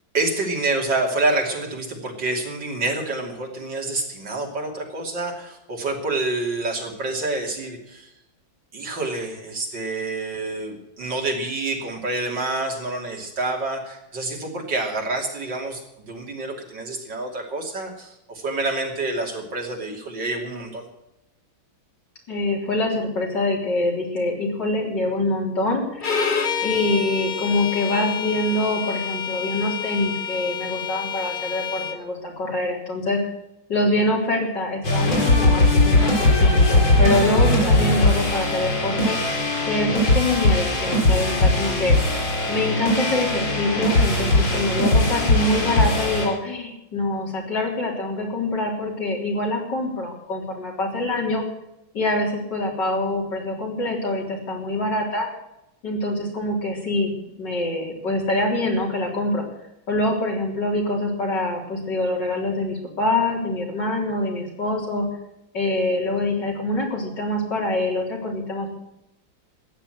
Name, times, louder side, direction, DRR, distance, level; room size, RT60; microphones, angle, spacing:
voice 1, 0.1-8.1 8.7-20.9, right 2 dB, 60° right, 1 dB, 3.5 m, -27 dB
voice 2, 22.3-26.1 26.6-33.2 33.7-39.2 39.6-42.0 42.5-51.4 51.9-55.3 55.8-59.4 59.9-65.1 65.5-68.7, left 2 dB, 60° left, 0 dB, 4.4 m, -25 dB
Bowed string instrument, 26.0-32.0, left 6 dB, 30° left, 1.2 m, -28 dB
sound 1, 34.8-46.3, left 2 dB, 85° left, 5.6 m, -19 dB
14.5 x 9.9 x 7.9 m, 0.86 s
omnidirectional pair, 2.2 m